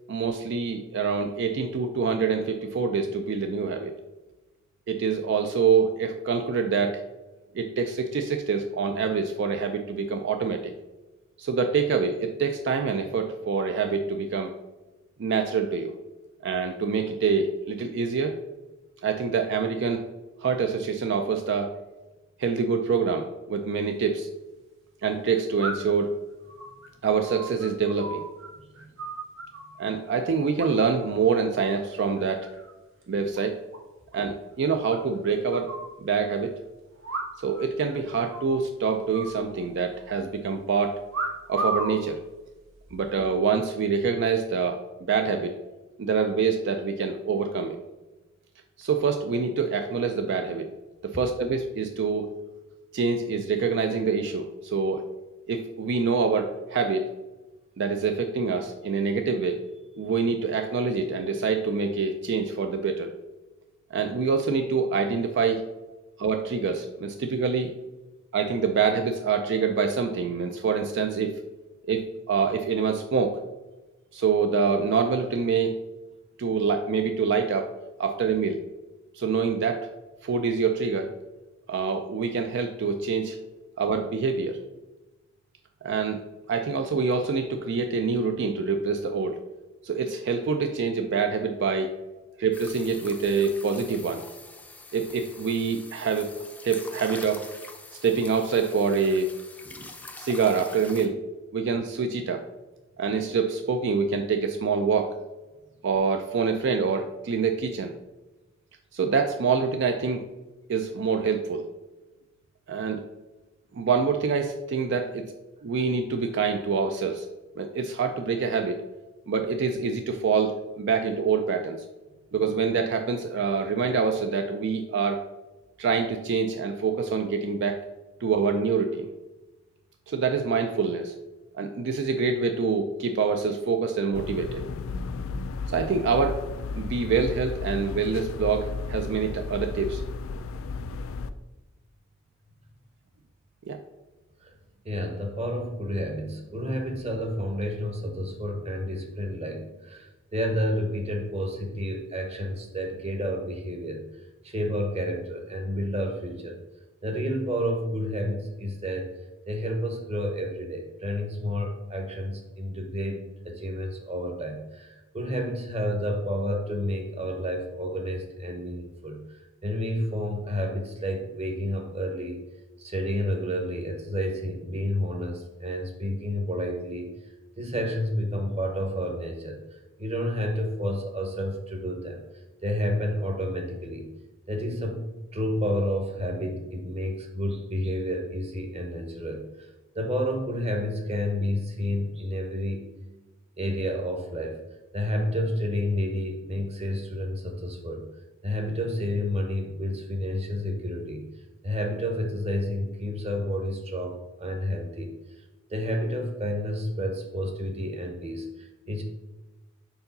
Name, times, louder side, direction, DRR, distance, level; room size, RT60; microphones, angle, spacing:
voice 1, 0.1-3.9 4.9-7.0 7.5-10.7 11.4-14.5 15.2-15.9 16.4-18.4 19.0-20.0 20.4-21.7 22.4-24.3 25.0-26.2 27.0-28.2 29.8-32.5 33.1-33.6 34.1-35.7 36.0-36.6 37.4-41.0 41.5-42.2 42.9-44.8 45.1-45.5 46.0-47.8 48.8-50.7 51.0-52.3 52.9-55.0 55.5-57.1 57.8-59.6 60.0-63.1 63.9-65.6 66.2-67.7 68.3-71.3 71.8-73.4 74.1-75.8 76.4-77.7 78.0-78.6 79.1-79.9 80.2-81.1 81.7-83.4 83.8-84.6 85.8-86.2 86.5-89.4 89.8-91.9 92.4-94.2 94.9-97.5 98.0-99.3 100.2-101.2 101.5-102.4 103.0-105.1 105.8-107.9 108.9-110.2 110.7-111.7 112.7-113.0 113.7-115.3 115.6-117.3 117.6-118.8 119.3-121.8 122.3-125.2 125.8-127.8 128.2-129.1 130.1-131.1 131.5-134.6 135.7-136.4 136.7-140.0 143.7-143.8, right 5 dB, 60° right, 5 dB, 0.4 m, -26 dB
sound 1, 23.8-23.9 25.6-26.0 26.5-28.5 28.7-29.8 30.6-31.1 31.4-31.8 32.2-32.7 33.0-33.1 33.3-33.4 33.7-33.8 34.1-34.2 34.9-35.9 37.0-37.6 37.9-38.0 38.3-38.6 39.1-40.0 41.1-42.0 42.7-43.1, right 3 dB, 80° right, 1.2 m, -34 dB
sound 2, 92.5-101.1, left 2 dB, 10° left, 0.4 m, -45 dB
sound 3, 134.1-141.3, left 4 dB, 90° left, 0.4 m, -34 dB
voice 2, 144.8-154.0 154.4-156.6 157.0-159.1 159.5-169.2 169.6-172.4 172.8-177.1 177.6-179.6 180.0-182.2 182.6-184.1 184.5-189.7 189.9-192.9 193.6-194.6 194.9-198.0 198.4-201.3 201.6-205.1 205.7-209.0, equal, 30° right, 3 dB, 0.9 m, -30 dB
4.8 x 3.8 x 5.3 m, 1.1 s
head